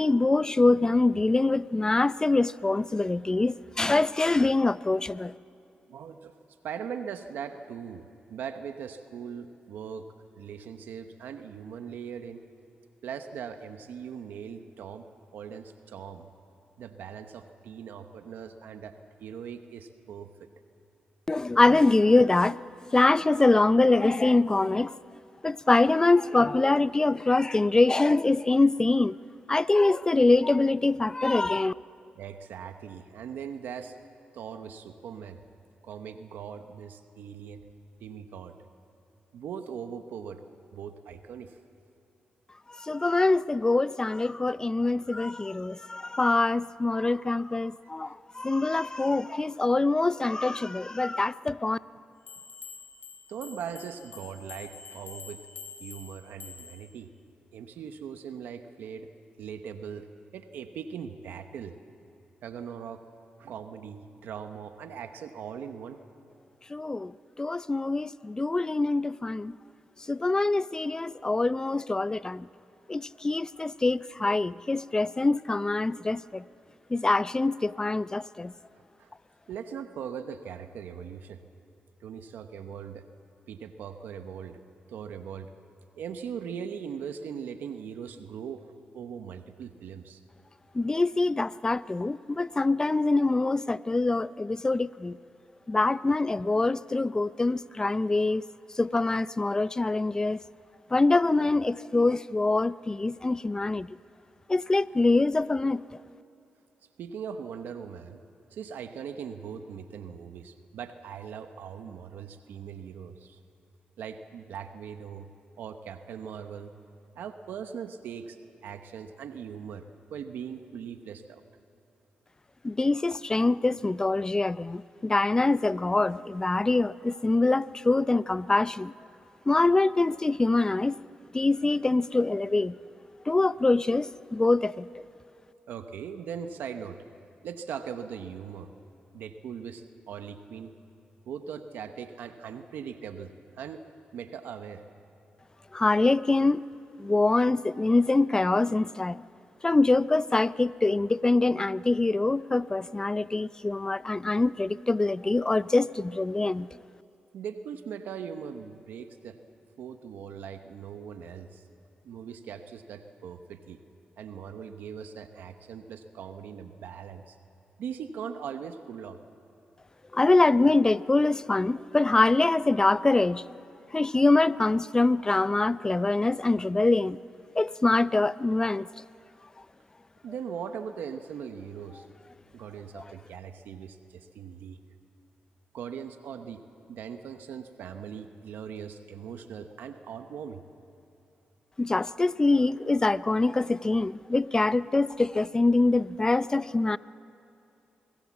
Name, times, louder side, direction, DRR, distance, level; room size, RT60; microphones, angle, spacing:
voice 1, 0.0-5.3 21.3-22.6 22.9-25.0 25.4-29.1 29.5-31.7 42.8-51.8 66.7-69.5 70.1-72.5 72.9-76.4 76.9-78.5 90.7-95.2 95.7-98.4 98.8-100.4 100.9-104.0 104.5-105.8 122.6-128.9 129.5-131.0 131.3-132.7 133.3-135.0 145.7-146.6 147.0-149.2 149.6-156.7 170.1-173.4 173.9-177.2 177.6-178.9 183.0-183.1 191.8-197.0, left 2 dB, 20° left, 18 dB, 0.4 m, -24 dB
voice 2, 5.9-6.3 6.6-8.0 8.3-10.1 10.4-12.4 13.0-16.3 16.8-18.9 19.2-20.3 32.1-34.0 34.3-35.4 35.8-37.7 38.0-38.6 39.3-40.4 40.7-41.6 48.9-49.0 53.3-55.4 55.8-57.1 57.5-59.1 59.4-60.1 60.3-61.8 62.4-63.0 63.4-66.0 79.0-79.1 79.5-81.4 82.0-83.0 83.5-84.6 84.9-85.5 86.0-90.2 107.0-108.2 108.5-113.4 114.0-115.3 115.6-116.7 117.1-118.4 118.6-119.8 120.1-121.4 135.7-137.0 137.4-138.7 139.1-140.7 141.3-143.8 144.1-144.8 157.3-159.4 159.8-161.6 162.0-163.8 164.2-167.4 167.8-169.2 180.2-182.1 182.5-184.8 185.7-186.6 186.9-190.6, right 7 dB, 90° right, 8 dB, 1.0 m, -40 dB
sound 1, 52.3-56.9, left 5 dB, 80° left, 3.1 m, -46 dB
24.5 x 19.5 x 7.3 m, 2.8 s
cardioid pair, 75°, 3 cm